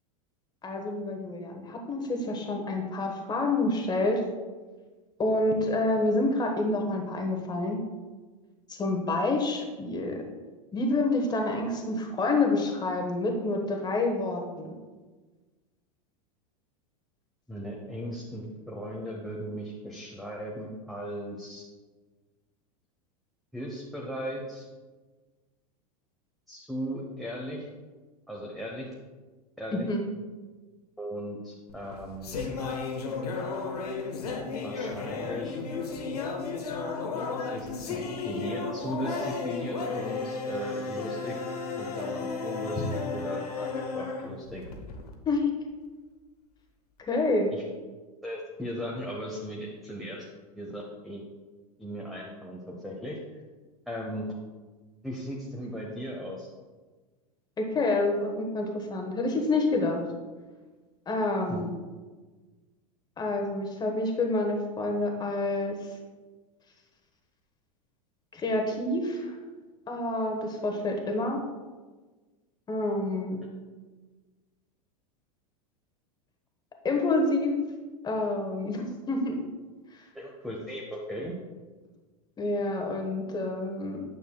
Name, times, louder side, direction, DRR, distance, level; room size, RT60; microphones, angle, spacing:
voice 1, 0.6-4.2 5.2-7.8 8.7-10.2 10.7-14.7 29.7-30.0 42.8-42.9 45.2-45.5 47.0-47.5 57.6-60.0 61.1-61.7 63.2-65.8 68.3-69.3 69.9-71.4 72.7-73.4 76.8-77.5 78.0-79.4 79.9-80.0 82.4-84.0, left 2 dB, 20° left, 3 dB, 1.2 m, -28 dB
voice 2, 17.5-21.6 23.5-24.7 26.5-27.7 28.3-28.9 29.6-29.9 31.0-32.4 34.6-35.6 37.5-38.0 38.2-41.4 41.8-44.6 47.5-47.6 48.2-50.2 50.5-51.2 51.8-53.2 53.9-54.3 55.0-56.5 61.5-61.7 80.1-81.3, equal, ahead, -3 dB, 0.9 m, -37 dB
sound 1, 31.7-45.1, left 4 dB, 80° left, 1.0 m, -34 dB
9.1 x 6.7 x 2.3 m, 1.3 s
hypercardioid pair, 95°, 19 cm